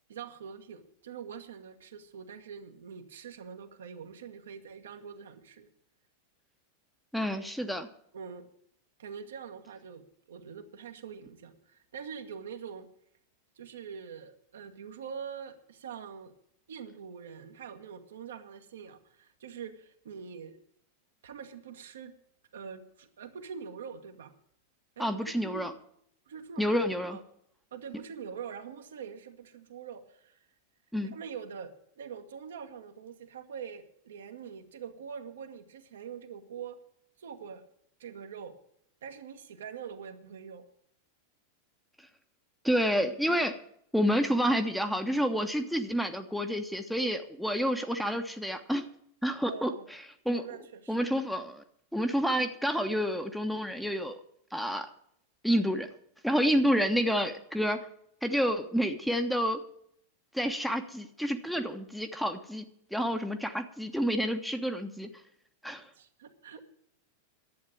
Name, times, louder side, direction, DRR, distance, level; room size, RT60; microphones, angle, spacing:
voice 1, 0.1-5.7 8.1-8.5 9.0-12.9 13.5-16.3 16.7-20.6 21.2-22.1 22.5-24.3 25.0-25.1 25.4-25.7 26.3-26.7 27.1-27.2 27.7-30.5 31.1-36.8 37.2-37.6 38.0-38.5 39.0-40.6 49.4-49.9 50.3-51.0 65.7-66.6, right 7 dB, 65° right, 6 dB, 1.5 m, -44 dB
voice 2, 7.1-7.9 25.0-25.7 26.6-27.2 30.9-31.1 42.6-43.6 43.9-48.8 49.2-50.6 50.9-51.6 51.9-54.2 54.5-54.9 55.4-55.9 56.2-57.8 58.2-59.6 60.3-62.6 62.9-65.1 65.6-65.8, equal, ahead, 7 dB, 1.2 m, -29 dB
11.5 x 8.7 x 8.9 m, 0.70 s
figure-of-eight pair, 90°, 0 cm